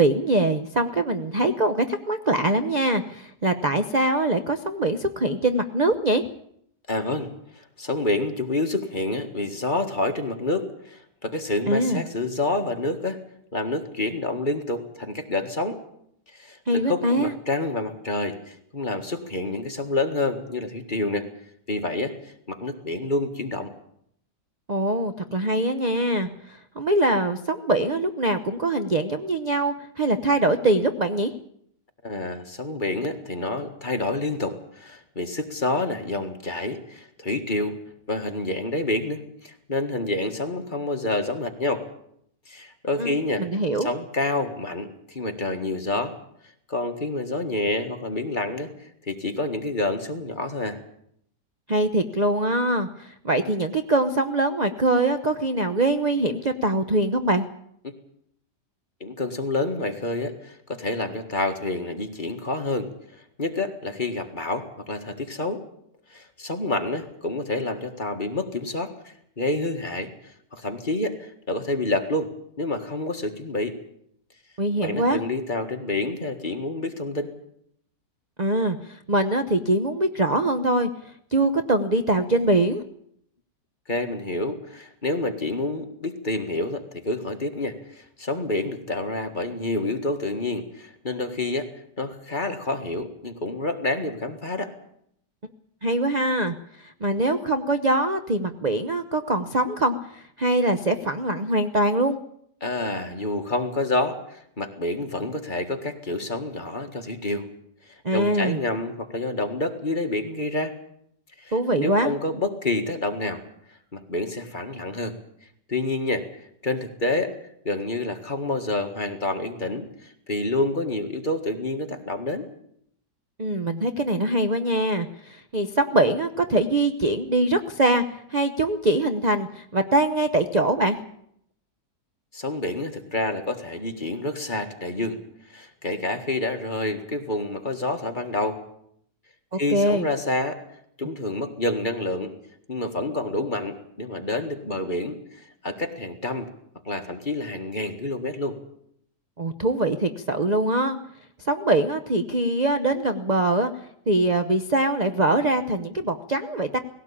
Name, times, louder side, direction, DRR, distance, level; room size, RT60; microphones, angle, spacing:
voice 1, 0.0-6.2 11.7-12.0 16.7-17.3 24.7-31.3 43.0-43.1 43.4-43.9 51.7-57.4 74.6-75.2 78.4-80.9 81.3-82.8 95.8-102.2 108.0-108.6 111.5-112.1 123.4-128.0 128.3-131.0 139.5-140.1 149.4-151.0 151.4-153.7 154.1-156.8, right 1 dB, 30° right, 8 dB, 0.8 m, -23 dB
voice 2, 6.9-7.3 7.6-13.2 13.5-15.8 16.3-21.3 21.7-22.1 22.5-23.7 32.0-37.8 38.1-41.8 42.5-43.5 43.8-46.2 46.7-50.8 57.8-57.9 59.0-62.9 63.4-65.6 66.1-73.7 74.8-77.3 83.9-91.7 92.0-94.7 102.6-107.5 107.9-110.7 111.4-113.4 113.9-115.2 115.7-116.3 116.6-117.3 117.7-122.4 132.3-135.2 135.5-138.6 139.5-140.6 141.0-142.3 142.7-146.5 146.9-148.6, left 2 dB, 30° left, 5 dB, 1.9 m, -28 dB
19.0 x 17.5 x 8.6 m, 0.71 s
omnidirectional pair, 1.8 m